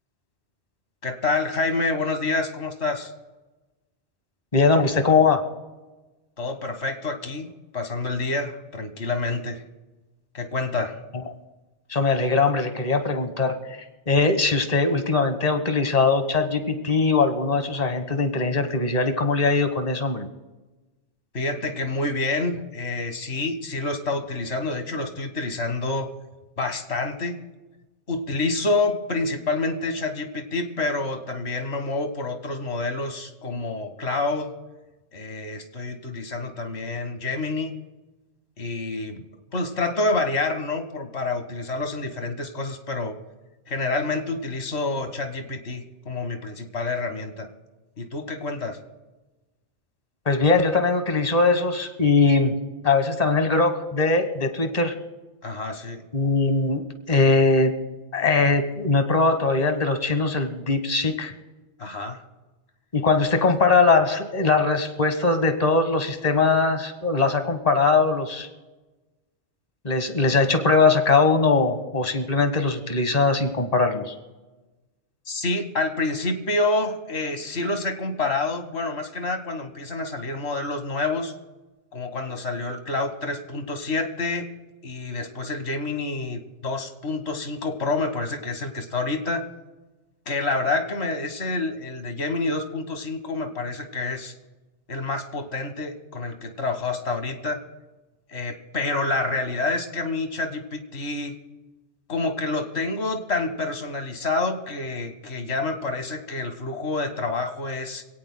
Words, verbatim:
¿Qué tal, Jaime? Buenos días, ¿cómo estás? Bien, hombre, ¿usted cómo va? Todo perfecto aquí, pasando el día tranquilamente. ¿Qué cuenta? Eso me alegra, hombre. Le quería preguntar eh, si usted últimamente ha utilizado ChatGPT o alguno de esos agentes de inteligencia artificial y cómo le ha ido con eso, hombre. Fíjate que muy bien, eh, sí, sí lo está utilizando, de hecho lo estoy utilizando bastante. Utilizo principalmente ChatGPT, pero también me muevo por otros modelos como Cloud. Eh, estoy utilizando también Gemini. Y pues trato de variar, ¿no? Por, para utilizarlos en diferentes cosas, pero generalmente utilizo ChatGPT como mi principal herramienta. ¿Y tú qué cuentas? Pues bien, yo también utilizo esos y a veces también el Grok de, de Twitter. Ajá, sí. Y eh, eh, no he probado todavía el de los chinos, el DeepSeek. Ajá. Y cuando usted compara las, las respuestas de todos los sistemas, las ha comparado, los, les, les ha hecho pruebas a cada uno o simplemente los utiliza sin compararlos. Sí, al principio eh, sí los he comparado. Bueno, más que nada cuando empiezan a salir modelos nuevos, como cuando salió el Cloud tres punto siete y después el Gemini dos punto cinco Pro, me parece que es el que está ahorita. Que la verdad que me, es el, el de Gemini dos punto cinco, me parece que es el más potente con el que he trabajado hasta ahorita. Eh, pero la realidad es que a mí ChatGPT como que lo tengo tan personalizado que, que ya me parece que el flujo de trabajo es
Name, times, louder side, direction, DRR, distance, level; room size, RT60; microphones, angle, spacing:
voice 1, 1.0-3.1 6.4-7.5 7.7-9.6 10.3-11.0 21.3-26.1 26.6-27.4 28.1-34.5 35.1-37.7 38.6-39.2 39.5-43.2 43.7-47.5 48.0-48.8 55.4-56.0 61.8-62.2 75.3-81.3 81.9-84.5 84.8-89.5 90.3-94.3 94.9-97.6 98.3-101.4 102.1-108.0, left 3 dB, 65° left, 7 dB, 1.8 m, -28 dB
voice 2, 4.5-5.4 11.9-13.5 14.1-20.3 50.2-52.6 52.8-54.9 56.1-57.7 58.1-61.3 62.9-68.5 69.8-74.1, left 3 dB, 35° left, 8 dB, 1.4 m, -21 dB
25.5 x 17.0 x 2.2 m, 1.1 s
omnidirectional pair, 1.2 m